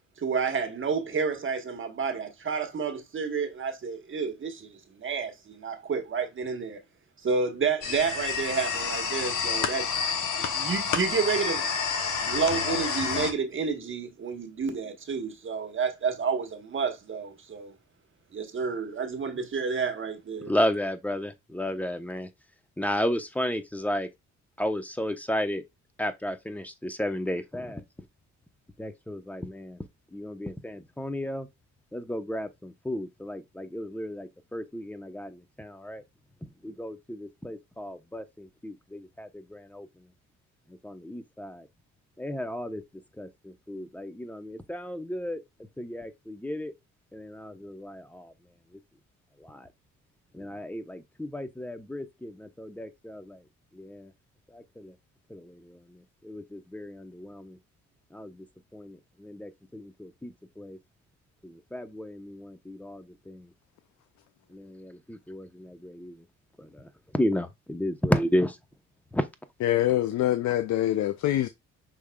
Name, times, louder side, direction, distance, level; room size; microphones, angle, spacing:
voice 1, 0.2-6.8 7.2-9.9 10.5-11.7 12.2-17.7 18.3-20.5, right 5 dB, 40° right, 1.2 m, -30 dB
sound 1, 7.8-13.3, left 6 dB, 85° left, 0.9 m, -29 dB
voice 2, 20.5-22.3 22.8-24.1 24.6-25.6 26.0-27.8 28.8-29.8 30.1-31.5 31.9-36.0 36.6-39.9 40.8-41.7 42.2-42.8 43.2-45.4 45.8-46.7 47.1-48.3 49.4-49.7 50.3-53.4 53.7-54.1 54.5-54.9 55.3-55.8 56.2-57.6 58.1-58.4 58.7-60.8 61.4-63.5 64.5-66.2 66.6-66.8 67.1-68.6 69.1-69.3, equal, 5° left, 0.7 m, -33 dB
voice 3, 69.6-71.5, left 13 dB, 70° left, 0.5 m, -25 dB
6.1 x 3.6 x 2.3 m
cardioid pair, 90°, 30 cm